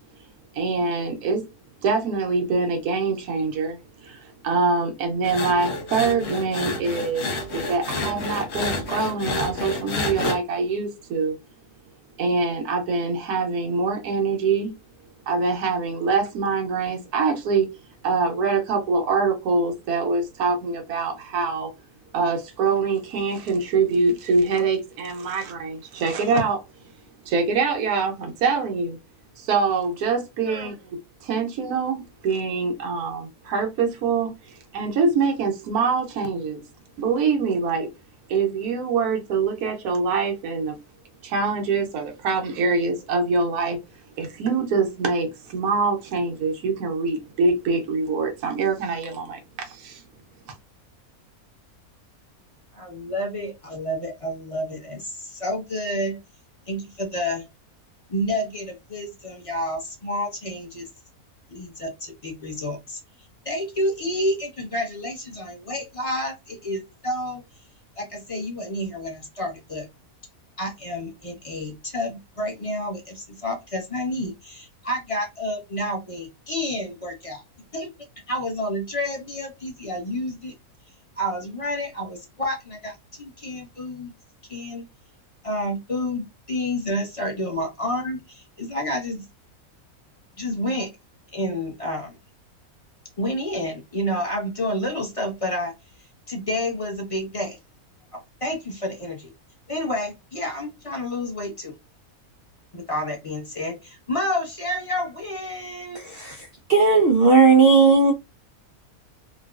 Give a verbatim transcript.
and it's definitely been a game changer. Um, and then my third win is, is that I have not been scrolling on social media like I used to. And I've been having more energy. I've been having less migraines. I actually uh, read a couple of articles that was talking about how uh, scrolling can contribute to headaches and migraines. Check it out. Check it out, y'all. I'm telling you. So just being intentional, being um, purposeful, and just making small changes. Believe me, like, if you were to look at your life and the challenges or the problem areas of your life, if you just make small changes, you can reap big, big rewards. I'm Erica, and I yield my mic. I love it. I love it. I love it. It's so good. Thank you for the nugget of wisdom, y'all. Small changes leads up to big results. Thank you, E, and congratulations on weight loss. It is so, like I said, you wasn't in here when I started, but I am in a tub right now with Epsom salt because, honey, I got up now weigh in workout. I was on the treadmill, D C, I used it. I was running, I was squatting. I got two canned foods, canned um, food things, and I started doing my arm. It's like I just just went and um, went in. You know, I'm doing little stuff, but I today was a big day. Oh, thank you for the energy. Anyway, yeah, I'm trying to lose weight too. With all that being said, Mo, share your wins. Good morning.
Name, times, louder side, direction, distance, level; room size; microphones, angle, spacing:
voice 1, 0.5-1.4 1.8-7.3 7.5-11.4 12.2-14.7 15.3-17.7 18.0-21.7 22.1-26.6 27.2-29.0 29.4-36.6 37.0-37.9 38.3-40.8 41.2-43.8 44.2-50.0 50.5-50.6, right 4 dB, 90° right, 1.2 m, -24 dB
sound 1, 5.2-10.4, left 2 dB, 55° left, 1.0 m, -29 dB
voice 2, 52.7-56.2 56.7-57.4 58.1-60.9 61.5-63.0 63.4-67.4 68.0-69.9 70.6-77.4 77.7-77.9 78.3-80.5 81.2-84.1 84.5-84.8 85.4-89.2 90.4-90.9 91.3-92.2 93.2-95.7 96.3-97.6 98.1-99.3 99.7-101.7 102.7-106.0, left 1 dB, 25° left, 0.8 m, -29 dB
voice 3, 105.9-108.1, right 4 dB, 75° right, 0.5 m, -16 dB
3.7 x 2.3 x 2.3 m
omnidirectional pair, 1.6 m